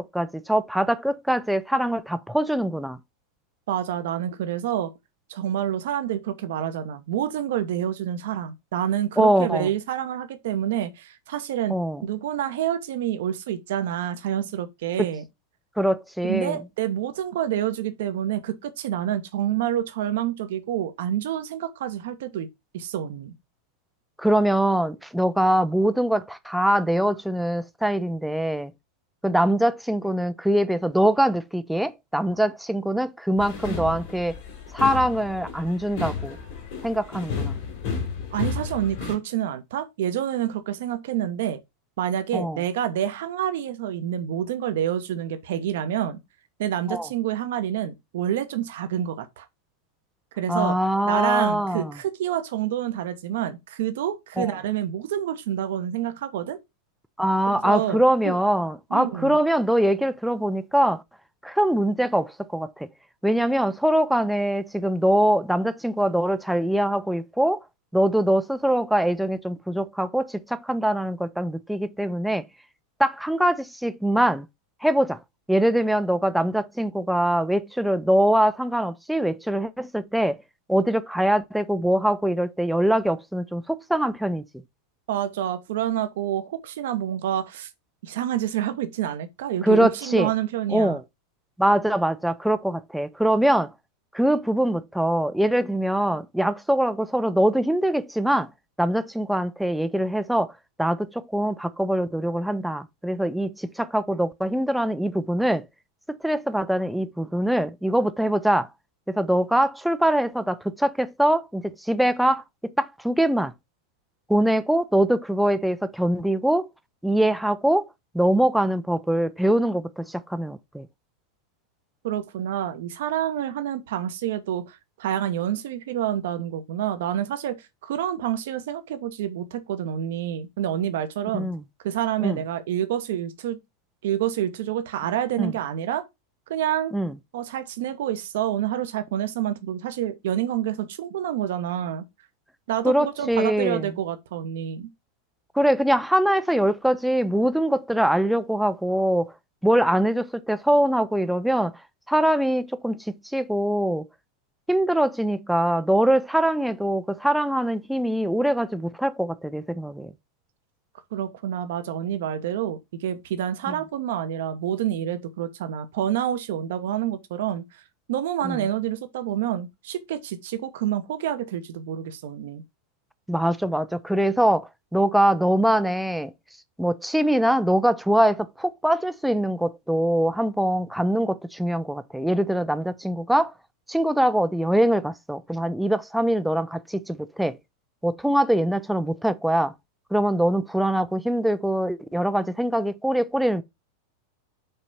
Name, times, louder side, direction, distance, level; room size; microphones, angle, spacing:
voice 1, 0.0-3.0 9.2-9.7 11.7-12.0 15.0-15.1 15.8-16.6 24.2-28.7 29.2-34.4 34.7-36.4 36.8-37.6 42.3-42.6 46.9-47.1 50.5-51.9 54.4-54.5 57.2-61.0 61.4-62.9 63.2-67.6 67.9-72.4 73.0-74.5 74.8-75.2 75.5-80.4 80.7-84.4 89.6-90.3 90.7-91.0 91.6-93.7 94.1-98.5 98.8-100.5 100.8-105.7 106.1-108.7 109.1-113.5 114.3-116.7 117.0-117.9 118.1-120.9 131.3-131.6 132.2-132.4 135.4-135.5 136.9-137.1 142.8-143.9 145.5-149.3 149.6-151.7 152.1-154.0 154.7-160.1 163.7-163.8 168.4-168.6 173.3-176.3 176.8-183.5 183.9-187.6 188.0-189.7 190.1-193.6, right 1 dB, ahead, 0.6 m, -23 dB
voice 2, 3.7-4.9 5.3-11.8 12.0-15.2 16.2-22.5 22.7-23.3 38.3-41.6 42.0-46.2 46.6-49.5 50.3-50.8 51.0-56.6 57.5-58.4 58.9-59.4 85.1-87.7 88.0-91.0 122.0-131.5 131.8-133.6 134.0-136.1 136.5-136.9 137.3-142.0 142.7-144.9 161.1-167.6 168.1-172.6, right 11 dB, 55° right, 0.9 m, -28 dB
sound 1, 33.4-39.2, left 5 dB, 50° left, 2.8 m, -32 dB
5.6 x 4.1 x 5.5 m
figure-of-eight pair, 90°, 0 cm